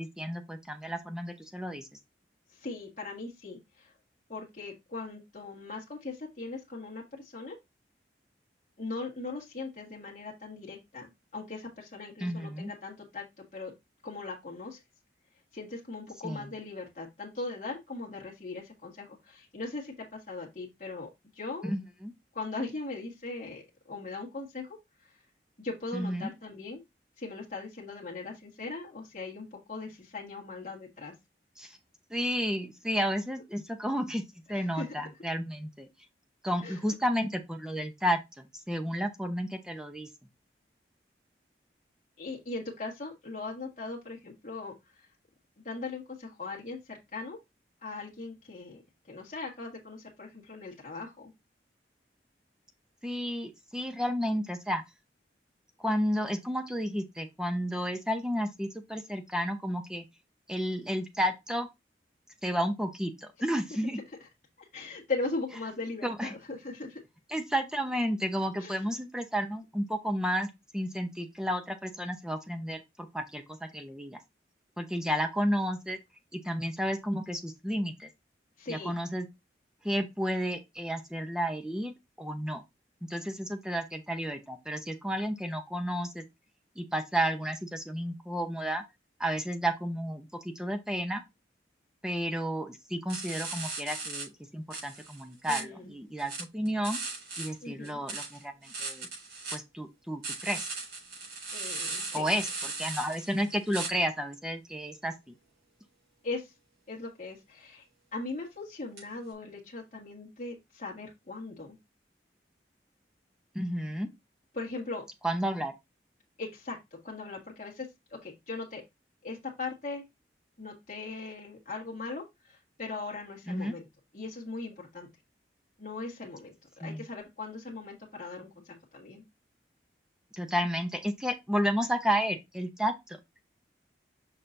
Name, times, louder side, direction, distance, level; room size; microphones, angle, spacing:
voice 1, 0.0-1.9 12.2-12.7 16.2-16.5 21.6-22.1 25.9-26.3 31.6-31.8 32.1-34.2 34.5-35.9 36.4-38.2 38.7-40.1 53.0-54.8 55.8-60.0 60.5-61.7 62.4-64.0 66.0-66.3 67.3-74.2 74.8-76.0 76.3-78.1 78.7-79.3 79.8-82.6 83.1-86.2 86.8-88.8 89.2-91.2 92.0-97.0 97.4-99.1 99.5-100.7 102.1-105.1 113.5-114.1 115.2-115.7 123.5-123.7 126.8-127.0 130.3-133.2, equal, 5° right, 0.7 m, -32 dB
voice 2, 2.5-3.9 4.3-7.5 8.8-11.1 11.3-13.2 13.5-13.7 14.0-14.8 15.5-21.1 21.3-21.7 22.3-25.1 25.6-26.8 27.2-31.1 34.5-34.9 36.6-36.9 42.2-45.1 45.6-47.4 47.8-48.8 49.1-51.3 64.6-67.0 68.6-68.8 78.6-79.0 95.4-95.9 97.6-98.0 101.5-102.2 106.2-106.5 106.9-107.8 108.1-111.8 114.5-115.0 116.4-116.8 117.0-118.8 119.2-120.0 120.6-123.9 124.1-125.1 125.8-126.5 126.8-129.2, left 3 dB, 40° left, 1.7 m, -39 dB
sound 1, 93.1-94.3 94.7-95.6 96.2-97.5 97.8-99.6 100.2-103.9 109.0-109.1, right 3 dB, 70° right, 4.5 m, -37 dB
6.6 x 5.6 x 2.6 m
head